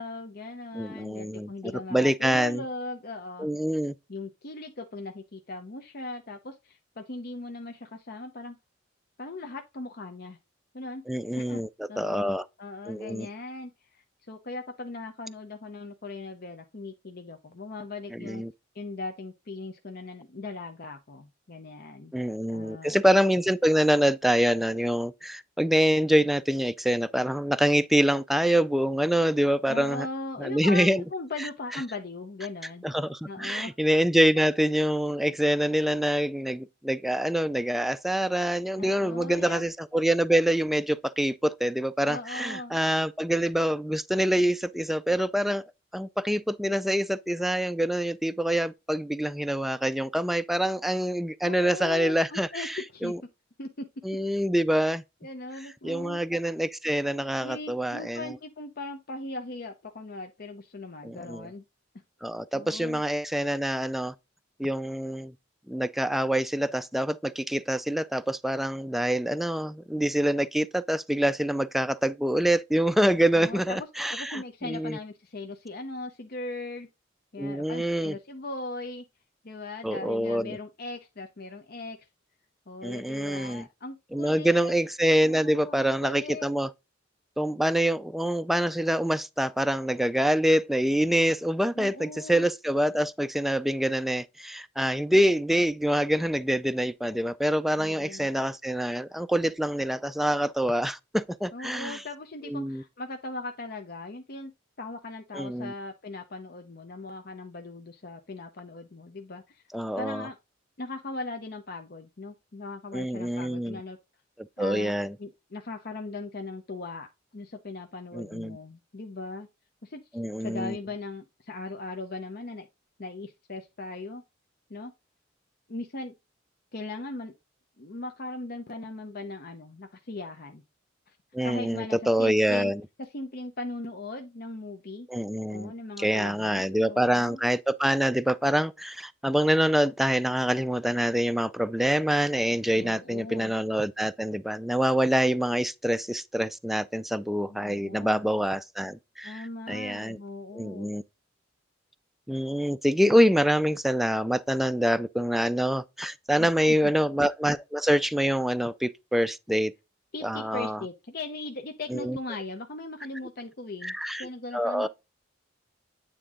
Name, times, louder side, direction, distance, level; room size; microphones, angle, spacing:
voice 1, 0.0-3.5 4.1-8.6 9.2-10.4 10.7-11.0 11.4-11.6 11.9-18.4 18.7-22.1 22.5-23.0 29.7-32.9 33.3-33.7 38.8-39.6 42.1-42.8 51.4-53.1 53.6-53.9 55.2-56.2 57.4-61.6 62.5-63.0 73.3-73.8 74.1-76.9 77.3-79.0 79.4-82.0 82.7-84.7 85.2-86.5 91.7-92.5 97.8-98.3 101.5-104.5 104.8-109.6 110.0-110.4 110.8-114.0 114.6-114.9 115.2-117.1 117.3-119.5 119.8-120.0 120.4-122.7 123.0-124.2 124.7-124.9 125.7-126.1 126.7-127.3 127.8-130.6 131.1-131.2 131.4-132.7 133.0-135.1 135.5-137.4 142.8-143.5 147.5-148.2 149.2-150.9 156.4-156.9 160.1-164.9, left 2 dB, 50° left, 0.8 m, -39 dB
voice 2, 0.7-2.6 3.4-3.9 11.1-11.7 12.0-12.5 12.9-13.3 18.1-18.5 22.1-30.1 30.4-31.0 32.8-45.6 45.9-53.2 54.0-55.0 55.8-58.4 61.0-61.5 62.2-64.1 64.6-65.3 65.7-75.0 77.4-78.1 79.8-80.6 82.8-83.7 84.1-86.7 87.4-102.0 102.5-102.8 105.3-105.7 109.7-110.3 112.9-113.8 114.6-115.1 118.1-118.6 120.1-120.8 131.3-132.8 135.1-135.7 136.0-150.2 150.5-151.0 152.3-159.7 160.2-160.8 161.9-162.2 163.8-164.3 164.5-164.9, equal, ahead, 0.3 m, -26 dB
9.1 x 3.7 x 3.6 m
head